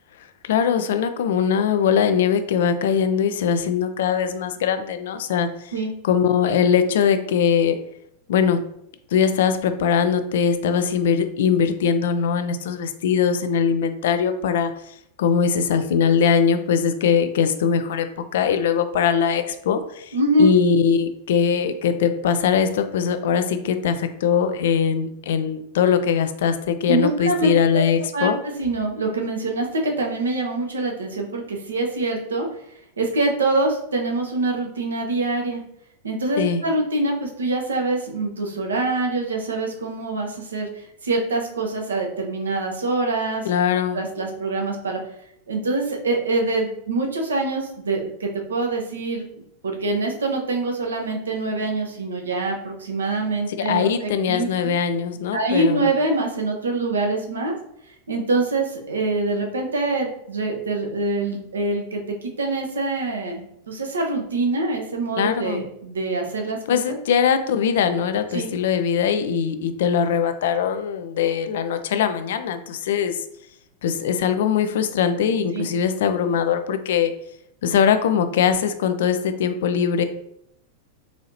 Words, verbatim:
Claro, suena como una bola de nieve que va cayendo y se va haciendo cada vez más grande, ¿no? O sea, Sí. como el hecho de que, bueno, tú ya estabas preparándote, estabas invir invirtiendo, ¿no? En estos vestidos, en el inventario para, como dices, al final de año, pues es que que es tu mejor época y luego para la expo Ujú. y que que te pasara esto, pues ahora sí que te afectó en en todo lo que gastaste, que ya no No pudiste ir a solamente la esa expo. parte, sino lo que mencionaste que también me llamó mucho la atención, porque sí es cierto, es que todos tenemos una rutina diaria. Entonces, esta Sí. rutina, pues tú ya sabes, mm, tus horarios, ya sabes cómo vas a hacer ciertas cosas a determinadas horas, Claro. las las programas para entonces, eh eh, de muchos años de que te puedo decir, porque en esto no tengo solamente nueve años, sino ya Sí, aproximadamente, no ahí sé, tenías quince nueve años, ¿no? ahí Pero nueve más en otros lugares más. Entonces, eh, de repente, re del el el que te quiten ese, pues, esa rutina, ese modo Claro. de de hacer las cosas Pues ya era tu vida, ¿no? Era tu Sí. estilo de vida y y y te lo arrebataron de la noche a la mañana. Entonces, pues es algo muy frustrante e Sí. inclusive hasta abrumador porque, pues ahora como, ¿qué haces con todo este tiempo libre?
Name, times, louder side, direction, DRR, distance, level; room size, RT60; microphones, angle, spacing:
voice 1, 0.4-5.7 6.0-7.8 8.3-8.6 9.1-18.1 18.3-28.4 36.4-36.6 43.4-44.0 53.7-55.9 65.2-65.7 66.7-73.2 73.8-77.1 77.6-80.0, left 7 dB, 60° left, 10 dB, 0.3 m, -21 dB
voice 2, 20.1-20.5 26.9-27.8 28.1-32.5 33.0-35.6 36.0-43.5 43.9-45.0 45.5-49.3 49.6-54.7 55.3-57.5 58.1-66.6 68.3-68.5 75.5-75.7, right 2 dB, 70° right, 1 dB, 0.7 m, -24 dB
4.1 x 2.7 x 2.7 m, 0.75 s
figure-of-eight pair, 90°, 0 cm